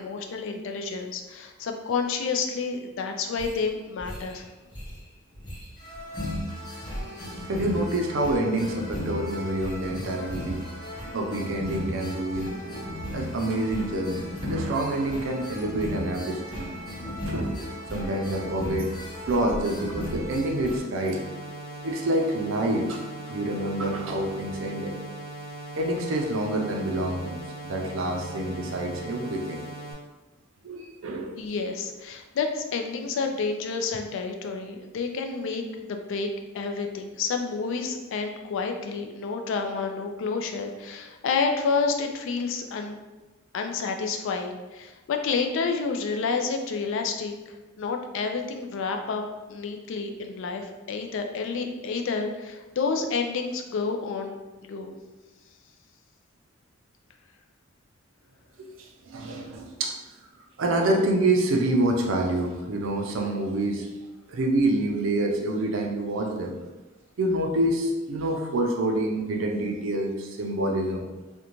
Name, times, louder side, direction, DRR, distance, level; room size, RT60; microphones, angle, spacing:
voice 1, 0.0-4.5 31.4-36.3 36.5-43.0 43.5-47.3 47.8-49.2 49.5-54.4 54.6-54.9, left 4 dB, 65° left, 5 dB, 0.3 m, -29 dB
sound 1, 3.4-3.6 4.0-4.4 4.7-5.0 5.3-20.8, left 1 dB, 20° left, 0.6 m, -35 dB
voice 2, 7.4-10.6 11.1-12.6 13.1-16.7 17.3-18.9 19.3-21.2 21.8-24.9 25.8-29.6 30.6-31.4 58.6-58.7 59.0-60.0 60.6-63.9 64.3-66.5 67.2-71.0, right 1 dB, 70° right, 1 dB, 0.4 m, -27 dB
sound 2, 20.9-29.9, right 2 dB, 80° left, 1.1 m, -40 dB
2.5 x 2.1 x 2.9 m, 1.1 s
head